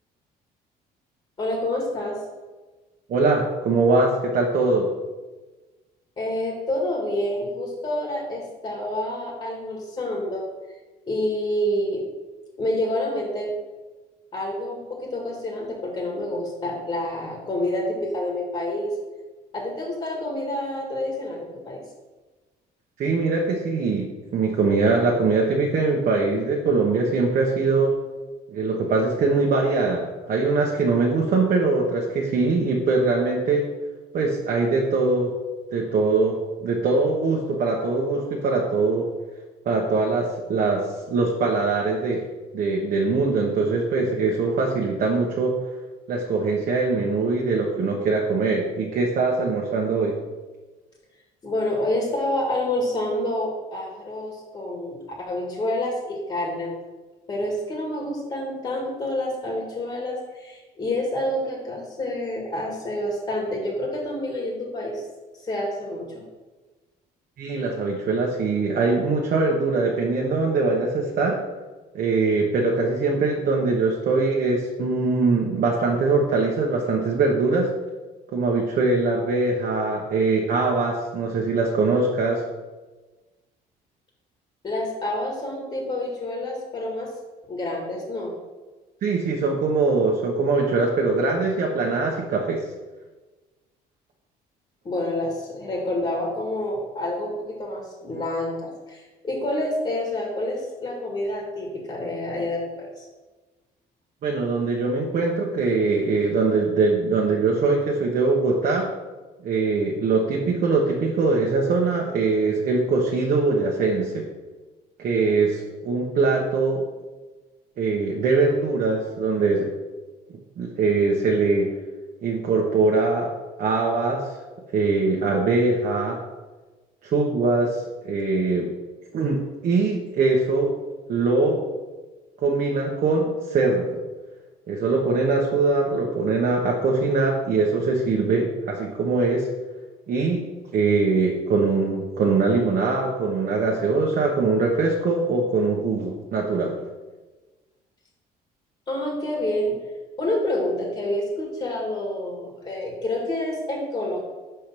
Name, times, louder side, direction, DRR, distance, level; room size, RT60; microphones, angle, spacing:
voice 1, 1.4-2.2 6.2-10.4 11.1-12.0 12.6-13.5 14.3-18.9 19.5-21.8 51.4-56.7 57.3-65.0 65.4-66.2 84.6-87.1 87.5-88.3 94.8-103.0 148.9-149.8 150.2-154.2, left 1 dB, 35° left, -2 dB, 1.9 m, -28 dB
voice 2, 3.1-4.9 23.0-27.9 28.5-33.7 34.1-35.3 35.7-39.1 39.6-42.2 42.5-45.5 46.1-50.2 67.4-71.4 71.9-77.7 78.3-82.4 89.0-92.6 104.2-108.9 109.4-114.3 115.0-116.8 117.8-119.7 120.6-121.7 122.2-123.3 123.6-124.4 124.7-126.2 127.0-128.7 129.1-130.7 131.1-131.7 132.4-134.0 134.7-139.5 140.1-140.5 140.7-146.8, right 3 dB, 55° right, -1 dB, 1.1 m, -22 dB
5.1 x 4.5 x 6.1 m, 1.2 s
cardioid pair, 110°, 17 cm